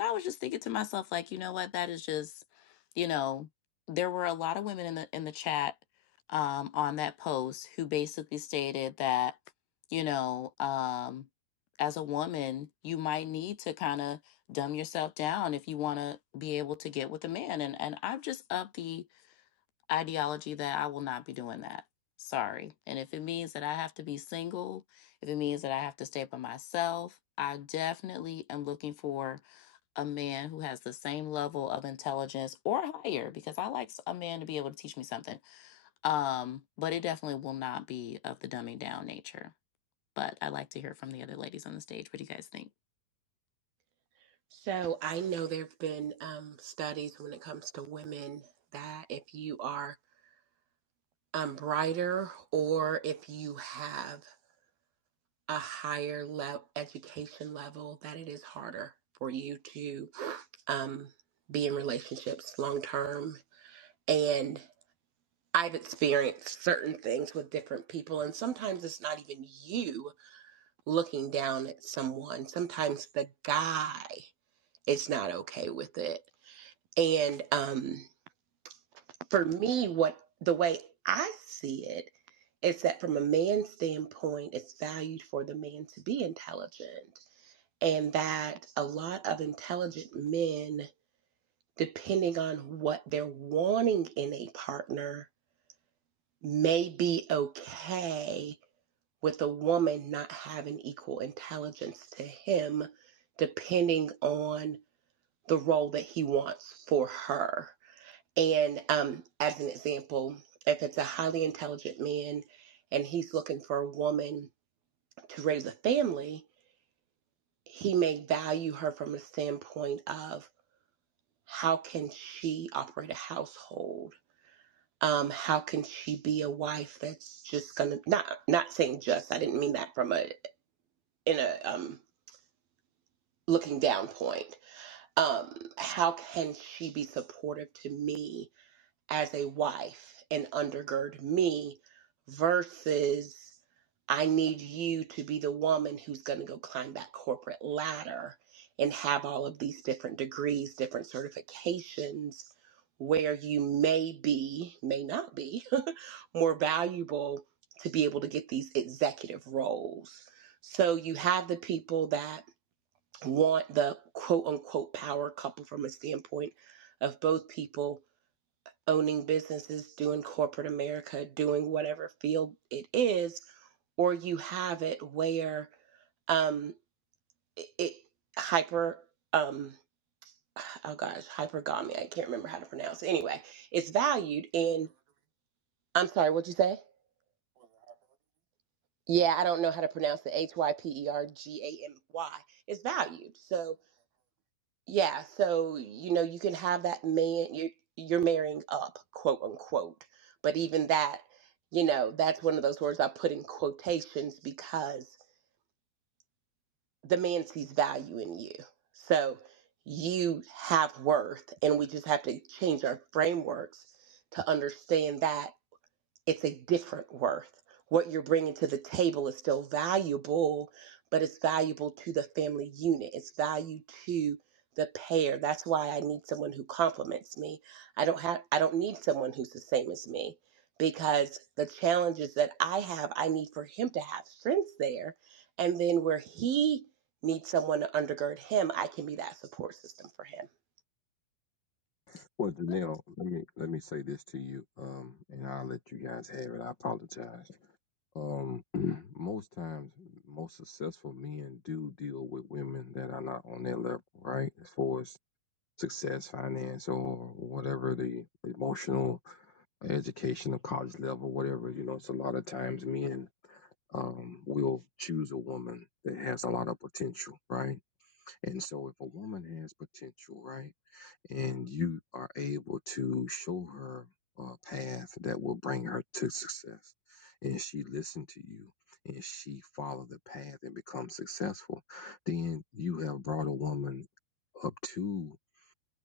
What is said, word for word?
I was just thinking to myself, like, you know what? That is just, you know, there were a lot of women in the in the chat um, on that post who basically stated that, you know, um, as a woman, you might need to kind of dumb yourself down if you want to be able to get with a man. And and I'm just of the ideology that I will not be doing that. Sorry. And if it means that I have to be single, if it means that I have to stay by myself, I definitely am looking for a man who has the same level of intelligence or higher, because I like s- a man to be able to teach me something. Um, but it definitely will not be of the dumbing down nature. But I'd like to hear from the other ladies on the stage. What do you guys think? So I know there have been um, studies when it comes to women that if you are um, brighter or if you have a higher level education level, that it is harder for you to um, be in relationships long term. And I've experienced certain things with different people, and sometimes it's not even you looking down at someone. Sometimes the guy is not okay with it. And um, for me, what the way I see it is that from a man's standpoint, it's valued for the man to be intelligent, and that a lot of intelligent men, depending on what they're wanting in a partner, may be okay with a woman not having equal intelligence to him, depending on the role that he wants for her. And um, as an example, if it's a highly intelligent man and he's looking for a woman to raise a family, he may value her from a standpoint of how can she operate a household? Um, how can she be a wife that's just gonna, not not saying just, I didn't mean that from a in a um, looking down point. Um, how can she be supportive to me as a wife and undergird me versus I need you to be the woman who's going to go climb that corporate ladder and have all of these different degrees, different certifications, where you may be, may not be, more valuable to be able to get these executive roles. So you have the people that want the quote unquote power couple from a standpoint of both people owning businesses, doing corporate America, doing whatever field it is, or you have it where um, it, it hyper, um, oh gosh, hypergamy. I can't remember how to pronounce it. Anyway, it's valued in, I'm sorry, what'd you say? Yeah, I don't know how to pronounce it. H Y P E R G A M Y. It's valued. So yeah, so you know, you can have that man, you're you're marrying up, quote unquote. But even that, you know, that's one of those words I put in quotations because the man sees value in you. So you have worth, and we just have to change our frameworks to understand that it's a different worth. What you're bringing to the table is still valuable, but it's valuable to the family unit. It's value to the pair. That's why I need someone who complements me. I don't have I don't need someone who's the same as me, because the challenges that I have, I need for him to have strengths there. And then where he needs someone to undergird him, I can be that support system for him. Well, Janelle, let me let me say this to you, um, and I'll let you guys have it. I apologize. Um, most times, most successful men do deal with women that are not on their level, right? As far as success, finance, or whatever the emotional education of college level, whatever. You know, it's a lot of times men um, will choose a woman that has a lot of potential, right? And so if a woman has potential, right, and you are able to show her a path that will bring her to success, and she listen to you and she follow the path and become successful, then you have brought a woman up to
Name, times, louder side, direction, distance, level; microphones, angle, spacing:
voice 1, 0.0-2.4 3.0-3.5 3.9-5.8 6.3-9.4 9.9-11.3 11.8-14.2 14.5-19.1 19.9-21.8 22.2-39.5 40.2-42.7, left 12 dB, 75° left, 3.6 m, -34 dB
voice 2, 44.6-48.5 48.7-50.0 51.3-54.3 55.5-58.9 59.2-61.1 61.5-64.7 65.5-70.4 70.9-74.3 74.9-76.2 76.5-78.1 79.3-82.1 82.6-87.0 87.8-90.9 91.8-95.3 96.4-98.6 99.2-102.9 103.4-104.8 105.5-112.4 112.9-114.5 115.3-116.4 117.7-120.5 121.5-124.1 125.0-130.4 131.3-132.0 133.5-138.5 139.1-141.8 142.3-143.5 144.1-152.4 153.0-157.4 157.8-162.4 163.1-168.0 168.9-173.4 174.0-175.7 176.3-176.7 177.6-178.0 178.4-179.0 179.3-179.8 180.6-184.9 185.9-186.8 189.1-192.4 192.7-193.7 194.9-197.7 198.0-199.9 200.4-201.2 201.7-205.1 207.0-208.7 209.0-209.4 209.9-213.8 214.3-215.5 216.3-217.5 217.9-224.4 224.8-230.3 230.8-235.1 235.6-236.9 237.2-240.5, right 8 dB, 60° right, 3.8 m, -31 dB
voice 3, 242.1-247.6 248.1-255.2 255.8-267.8 268.2-274.1 274.4-278.7 279.0-284.1 284.5-285.4, left 5 dB, 45° left, 1.5 m, -36 dB
omnidirectional pair, 4.9 m